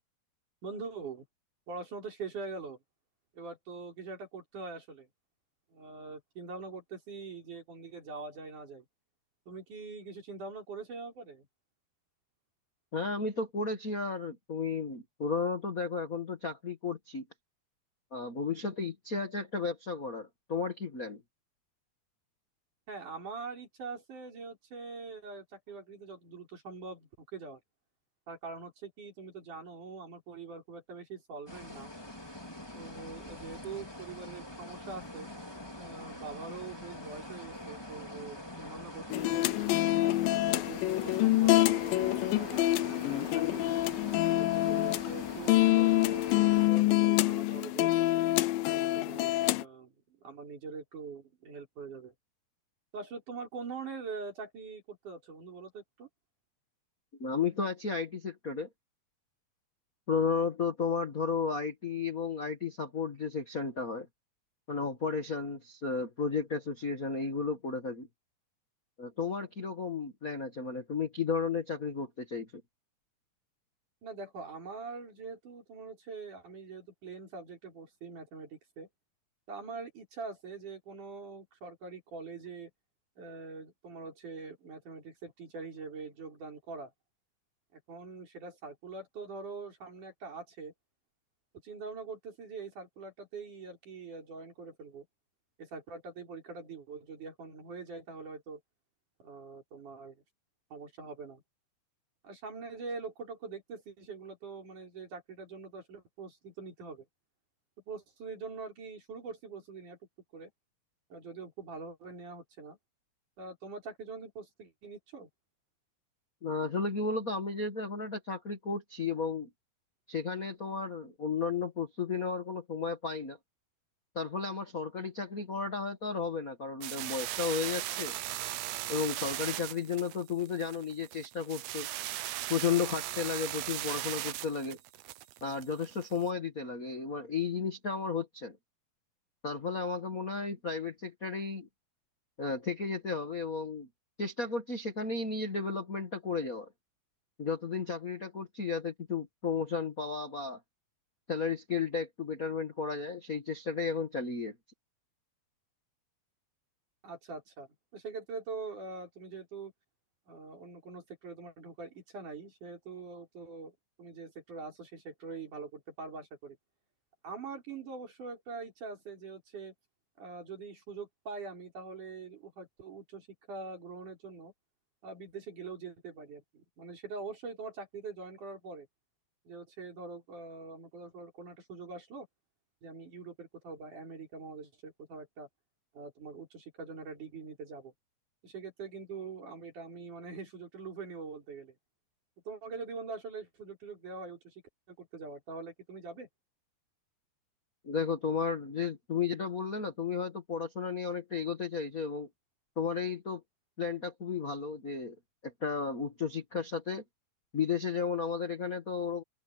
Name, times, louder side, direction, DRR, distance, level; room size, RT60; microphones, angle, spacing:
voice 1, 0.6-1.3 1.7-2.8 3.3-5.1 5.7-8.9 9.5-11.5 22.9-27.6 28.3-31.9 32.7-35.3 35.8-39.5 40.0-43.7 44.3-47.9 48.7-52.1 52.9-56.1 74.0-78.9 79.5-82.7 83.2-86.9 87.7-90.7 91.6-95.1 95.6-98.6 99.2-100.2 100.7-101.4 102.2-107.1 107.9-110.0 110.3-110.5 111.1-112.8 113.4-115.3 157.0-159.7 160.3-166.6 167.2-169.7 170.2-174.5 175.0-178.9 179.4-182.3 182.8-185.5 185.9-187.9 188.4-191.7 192.5-194.5 194.9-196.3, right 4 dB, 50° right, 6.4 m, -43 dB
voice 2, 12.9-17.2 18.1-21.2 57.2-58.7 60.1-64.1 64.7-68.1 69.0-72.5 116.4-119.5 120.1-123.4 124.1-128.1 128.9-131.9 132.5-134.8 135.4-138.6 139.4-141.7 142.4-143.9 144.2-146.7 147.4-150.6 151.3-154.5 197.8-202.3 202.8-203.4 203.8-205.1 205.4-207.0 207.5-209.2, left 5 dB, 65° left, 0.8 m, -33 dB
sound 1, 31.5-46.7, left 1 dB, 5° left, 3.2 m, -44 dB
String Claw, 39.1-49.6, left 16 dB, 85° left, 2.0 m, -26 dB
sound 2, 126.8-136.2, right 14 dB, 80° right, 3.1 m, -38 dB
open air
omnidirectional pair, 4.8 m